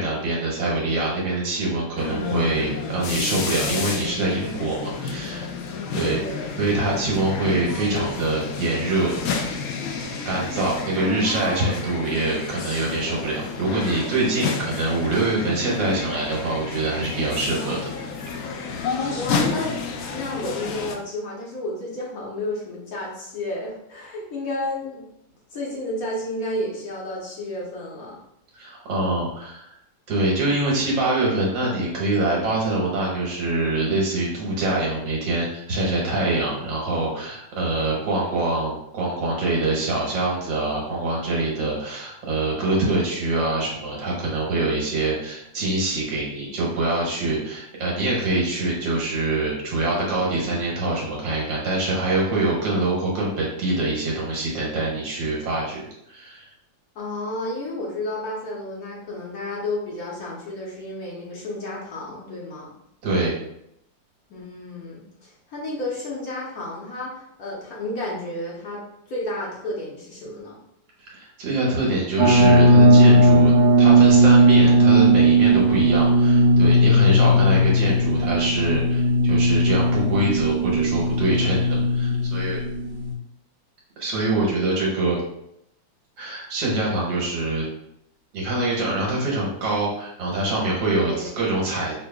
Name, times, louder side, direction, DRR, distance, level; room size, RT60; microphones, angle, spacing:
voice 1, 0.0-5.5 5.9-6.2 6.6-9.2 10.3-17.8 28.5-29.6 30.1-56.4 63.0-63.3 71.1-73.5 73.8-82.6 84.0-85.2 86.2-87.6 88.3-91.9, right 2 dB, 80° right, -3 dB, 1.8 m, -24 dB
sound 1, 2.0-20.9, left 5 dB, 85° left, 0.7 m, -30 dB
voice 2, 6.0-6.6 11.0-12.0 19.1-19.8 20.1-25.1 25.5-28.2 56.9-62.7 64.3-70.6 77.1-77.8 90.9-91.4, left 1 dB, 60° left, -4 dB, 1.2 m, -32 dB
sound 2, 72.2-83.1, right 1 dB, 65° right, 1.5 m, -16 dB
5.4 x 2.6 x 2.3 m, 0.76 s
omnidirectional pair, 2.0 m